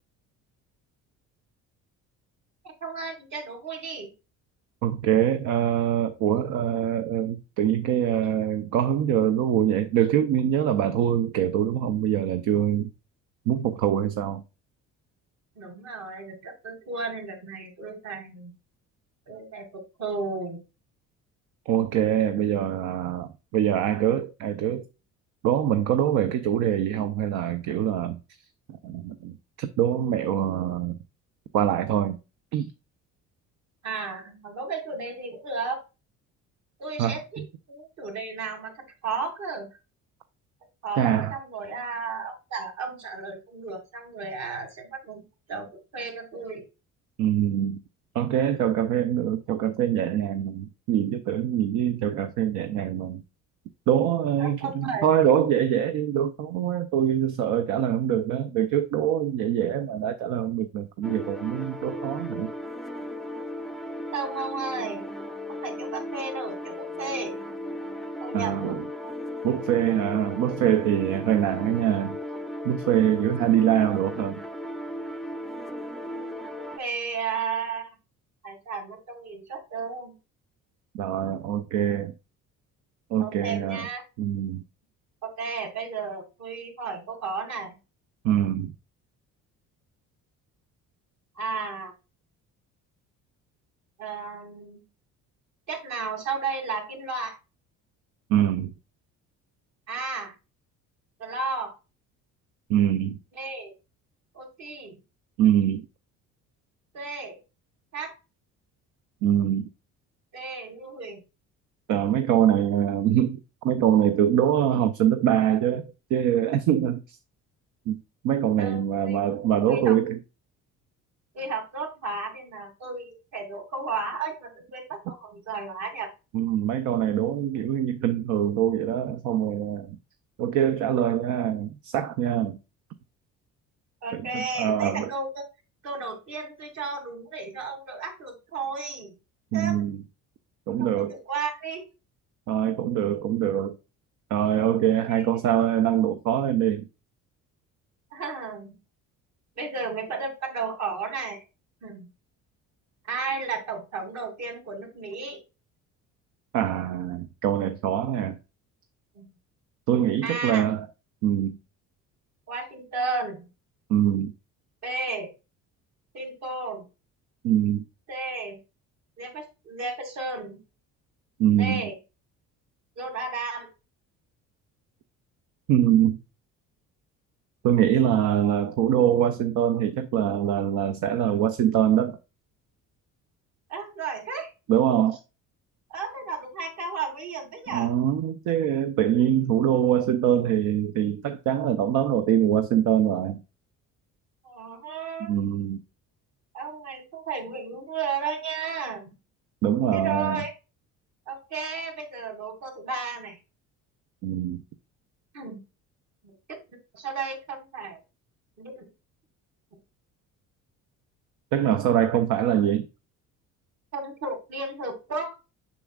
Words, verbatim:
Không ơi, chơi đố vui đi. Ok, ờ, ủa, ờ, ờ, tự nhiên cái ờ, có hứng cho nó vui vậy. Đợt trước nhớ là bà thua kèo tôi đúng không? Bây giờ là chưa muốn phục thù hay sao? Đúng rồi, lần trước tôi thua nên lần này tôi phải tôi phải phục thù. Ok, bây giờ là bây giờ ai trước? Ai trước? Đố mình có đố về cái chủ đề gì không hay là kiểu là thích đố mẹo ờ, qua lại thôi? À, mà có cái chủ đề gì cũng được. Tôi Hả? sẽ thích những chủ đề nào mà thật khó cơ. Khó Chà, xong rồi à, cả ông trả lời không được xong rồi à, sẽ bắt buộc cháu cà phê cho tôi. ừm, ok, chào cà phê cũng được, chào cà phê nhẹ nhàng mà. Gì chứ tưởng gì chứ chào cà phê nhẹ nhàng mà. Đố ờ, Không, không phải. thôi đố dễ dễ đi, đố khó quá tôi sợ trả lời không được đó. Từ trước đố dễ dễ mà đã trả lời không được rồi, cũng giờ còn muốn đố khó nữa. Không ông ơi, không phải kiểu cà phê đâu, kiểu buffet. Không nhầm. À, buffet hả? Buffet thì hơi nặng đó nha. Buffet kiểu hai đi lao được không? Buffet à, hải sản năm trăm nghìn suất đâu. Rồi, ok, ok. Ok Rồi. nha. Ừ. Ok, bây giờ tôi hỏi câu khó này. Ừ. À, à chất nào sau đây là kim loại? Ừ. A. Clo. Ừ. B. Oxy. Ừ. C. Sắt. Ừ. D. Lưu huỳnh. Rồi, mấy câu này mấy câu này tưởng đố học sinh lớp ba chứ chứ mấy câu này Ờ, mà tôi, mà mà đố tôi học tôi. tôi học tốt hóa nên là tôi phải đỗ câu hóa ấy mà tôi quên mất câu hỏi giỏi hóa nhỉ. Ừ, mấy câu này đố kiểu như khinh thường tôi vậy đó, xong rồi à, ok trả lời nha, sắc nha. Ok, đấy là Ờ, câu câu đầu tiên tôi cho đúng để cho ông đỡ áp lực thôi. ừ, Thế cũng ông cứ được. chủ quan đi. Rồi cũng được, cũng được. Rồi ok, hai con sao nâng độ khó lên đi. Bây giờ mới bắt bắt đầu khó này. Ừ. Ai là tổng thống đầu tiên của nước Mỹ? À, câu này khó nè. Tôi nghĩ chắc A. là ừ, Washington. ừ, B. Clinton. ừ, C. Jefferson. ừ, D. John Adams. ừ. Tôi nghĩ là là thủ đô Washington thì chắc là là là sẽ là Washington đó, À, giỏi thế. đúng không? À, thế là đúng hai câu là nguy hiểm đấy Ừ, nhở. chứ tự nhiên thủ đô Washington thì thì chắc chắn là tổng thống đầu tiên của Washington rồi. Ờ, Ừ, ông này không phải mình vừa đâu nha. đúng Thế rồi. rồi. Ok, bây giờ đố câu thứ ba này. Ừ, Sau đây không phải chắc nào sau đây không phải là gì? không thuộc Liên Hợp Quốc.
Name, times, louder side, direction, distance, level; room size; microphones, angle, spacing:
voice 1, 2.8-4.1 15.6-18.5 19.3-20.6 33.8-35.8 36.8-39.7 40.8-45.2 45.5-46.6 54.4-55.1 64.1-65.1 65.5-67.4 68.2-68.8 76.6-77.9 78.4-80.1 83.2-84.0 85.2-87.8 91.4-91.9 94.0-94.8 95.7-97.4 99.9-100.3 101.2-101.7 103.3-103.7 104.3-105.0 106.9-107.4 107.9-108.1 110.3-111.2 118.6-119.2 119.7-120.0 121.3-126.1 134.0-135.4 135.8-139.1 139.5-139.8 140.8-141.8 145.1-145.2 148.1-148.7 149.6-151.4 151.8-152.1 153.1-155.4 159.1-159.3 160.2-160.6 162.5-163.5 164.8-165.3 166.1-166.8 168.1-168.6 169.2-170.6 171.6-172.0 173.0-173.7 183.7-184.5 185.9-187.9 194.4-195.3 196.5-199.1 199.9-200.5 201.3-203.4 205.3-205.6 206.5-206.6 206.9-208.0 208.6-208.8 213.9-215.4, right 4 dB, 60° right, 2.7 m, -33 dB
voice 2, 4.8-12.9 13.5-14.4 21.7-24.9 25.4-28.2 28.7-30.9 31.5-32.2 32.5-32.7 37.0-37.5 41.0-41.3 47.2-47.8 48.1-53.2 53.9-62.5 68.3-68.9 69.4-72.2 72.6-74.4 80.9-82.1 83.1-83.9 84.2-84.6 88.2-88.7 98.3-98.7 102.7-103.2 105.4-105.8 109.2-109.7 111.9-117.2 117.9-118.0 118.2-120.2 126.3-130.0 130.4-132.6 134.1-135.1 139.5-140.0 140.7-141.1 142.5-143.8 144.3-146.8 156.5-158.4 159.9-160.9 161.2-161.6 163.9-164.3 167.4-167.8 171.4-171.8 175.7-176.2 177.6-182.2 184.7-185.2 187.7-193.4 195.2-195.8 199.6-200.4 204.2-204.6 211.5-212.9, right 10 dB, 75° right, 0.6 m, -24 dB
sound 1, 61.0-76.8, left 1 dB, ahead, 0.4 m, -36 dB
6.9 x 6.2 x 2.3 m
cardioid pair, 115°, 31 cm